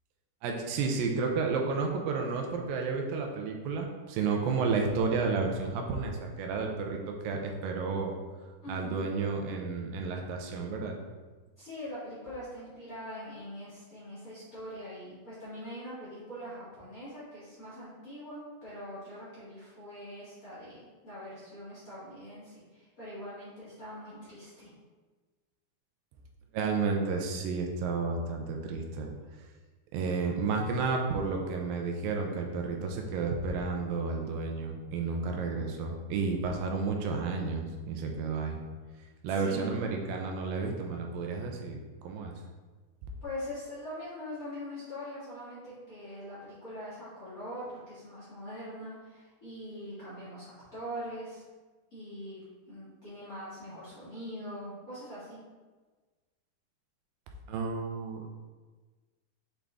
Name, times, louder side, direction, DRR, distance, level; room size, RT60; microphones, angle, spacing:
voice 1, 0.4-8.1 8.7-11.0 26.5-29.1 29.9-38.6 39.2-42.3 57.5-58.3, right 4 dB, 80° right, 2 dB, 2.2 m, -31 dB
voice 2, 8.6-9.0 11.6-24.7 39.3-39.7 43.2-51.4 51.9-52.4 52.7-55.4, equal, 40° left, -11 dB, 1.3 m, -42 dB
7.3 x 3.8 x 3.4 m, 1.3 s
omnidirectional pair, 4.5 m